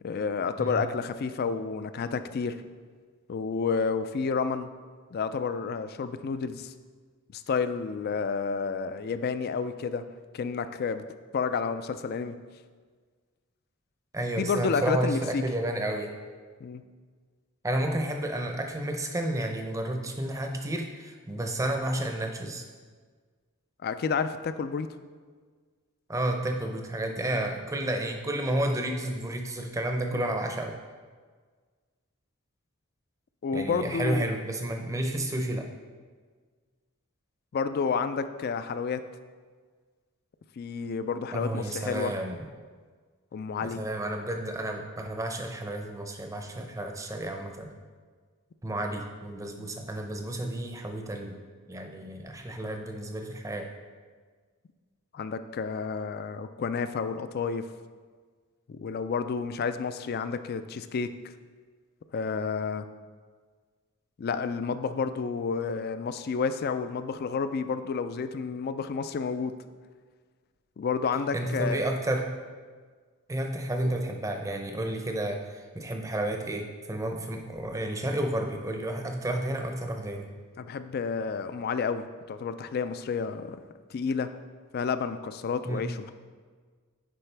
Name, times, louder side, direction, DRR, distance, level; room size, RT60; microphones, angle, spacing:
voice 1, 0.0-2.6 3.3-4.7 5.1-6.7 7.3-10.0 10.3-11.0 11.3-12.4 14.4-15.4 16.6-16.8 23.8-24.9 30.0-30.2 33.4-34.2 37.5-39.0 40.6-42.1 43.3-43.8 49.6-49.7 55.1-57.7 58.7-61.3 62.1-62.9 64.2-69.5 70.8-71.8 73.8-73.9 80.6-83.6 83.9-84.3 84.7-86.1, left 5 dB, 45° left, 11 dB, 0.3 m, -30 dB
voice 2, 14.1-16.1 17.6-22.6 26.1-30.8 33.5-35.7 41.3-42.4 43.6-47.7 48.6-51.4 51.7-53.7 71.3-72.3 73.3-80.3 85.6-85.9, right 1 dB, 15° right, 4 dB, 0.6 m, -31 dB
10.0 x 4.7 x 3.3 m, 1.6 s
head